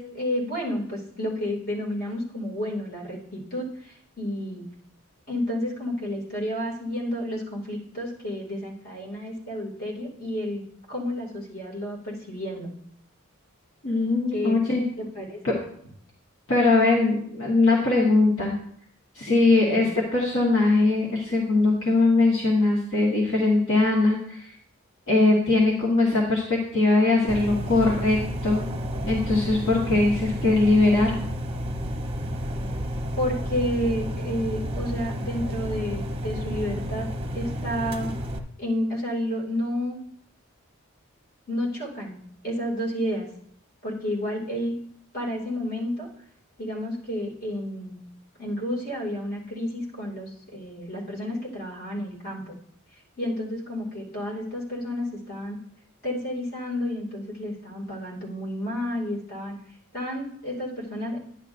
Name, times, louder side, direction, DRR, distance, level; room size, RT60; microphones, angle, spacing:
voice 1, 0.0-4.7 5.3-10.6 10.9-12.7 14.3-14.5 15.0-15.4 19.7-19.9 33.2-38.2 38.6-40.0 41.5-42.2 42.4-43.3 43.8-44.7 45.1-46.1 46.6-48.0 48.4-52.5 53.2-55.6 56.0-59.6 59.9-61.2, left 1 dB, 45° left, -2 dB, 2.4 m, -31 dB
voice 2, 13.8-14.8 15.4-15.6 16.5-18.5 19.1-24.5 25.1-28.6 29.1-31.1, left 3 dB, 65° left, -4 dB, 1.5 m, -21 dB
sound 1, 27.3-38.4, equal, 25° right, 0.8 m, -31 dB
10.5 x 9.4 x 2.6 m, 0.65 s
head